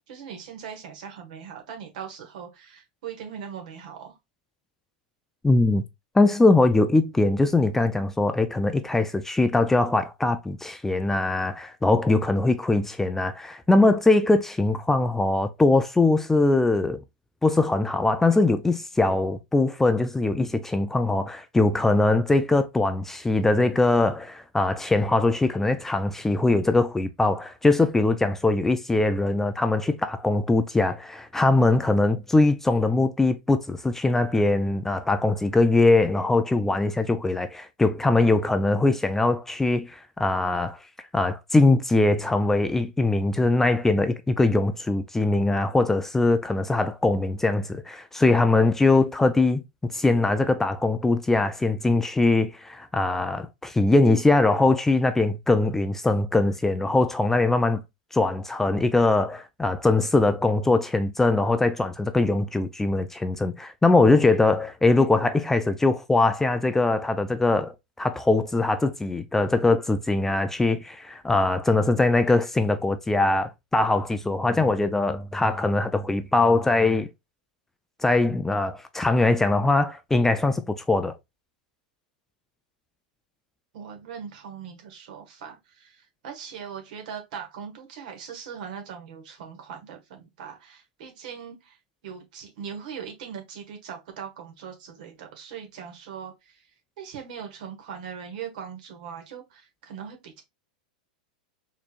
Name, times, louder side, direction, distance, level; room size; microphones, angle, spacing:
voice 1, 0.1-4.2 83.7-100.4, right 7 dB, 65° right, 1.5 m, -40 dB
voice 2, 5.4-5.8 6.1-17.0 17.4-40.8 41.1-57.8 58.1-77.1 78.0-81.2, left 2 dB, 5° left, 0.3 m, -22 dB
4.2 x 3.0 x 2.4 m
hypercardioid pair, 125°, 5 cm